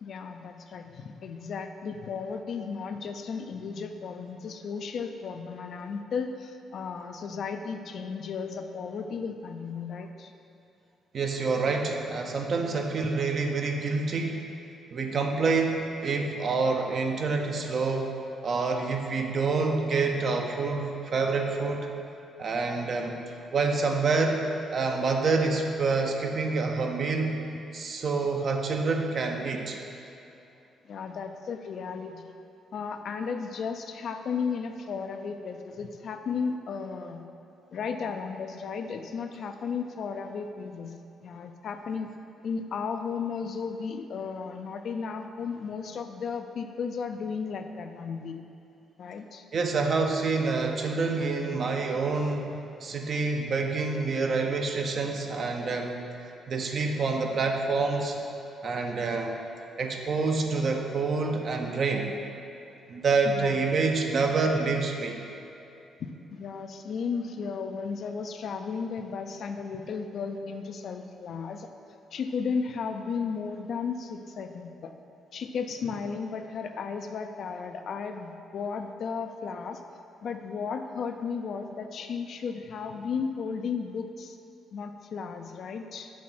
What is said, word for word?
Yeah, that's right. Exactly. Poverty is not just an individual problem, it's a social problem. And until uh, society changes, the poverty will continue, right? Yes, you are right. Uh, sometimes I feel really very guilty. We complain if our internet is slow or if we don't get our food, favorite food. And um, while somewhere a mother is uh, skipping her meal so her children can eat. Yeah, that's the reality. Uh, and it's just happening in a faraway places. It's happening uh, right around us, right? It's not happening faraway places. Yeah, it's happening in our home also. We uh, not in our home. Most of the peoples are doing like that only, right? Yes, I have seen uh, children in my own city begging near railway stations, and um, they sleep on the platforms and um, exposed to the cold and rain. That Yeah. image never leaves me. Yeah, same here. Once I was traveling by bus and a little girl came to self-class. She couldn't have been more than six, I think. She kept smiling, but her eyes were tired. I bought the flask, but what hurt me was that she should have been holding books, not flowers, right?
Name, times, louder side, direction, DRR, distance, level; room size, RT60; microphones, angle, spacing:
voice 1, 0.0-10.3 30.8-32.3 32.7-37.2 37.7-40.9 41.2-42.1 42.4-48.4 49.0-49.4 63.3-63.6 66.0-71.7 72.1-74.9 75.3-79.8 80.2-84.4 84.7-86.1, left 5 dB, 60° left, 6 dB, 0.4 m, -34 dB
voice 2, 11.1-14.4 14.9-18.1 18.4-21.9 22.4-23.2 23.5-27.4 27.7-29.8 49.5-52.5 52.8-56.0 56.5-58.2 58.6-59.4 59.8-62.1 62.9-65.2, right 4 dB, 50° right, 3 dB, 0.7 m, -27 dB
6.3 x 3.6 x 6.0 m, 2.8 s
cardioid pair, 90°, 0 cm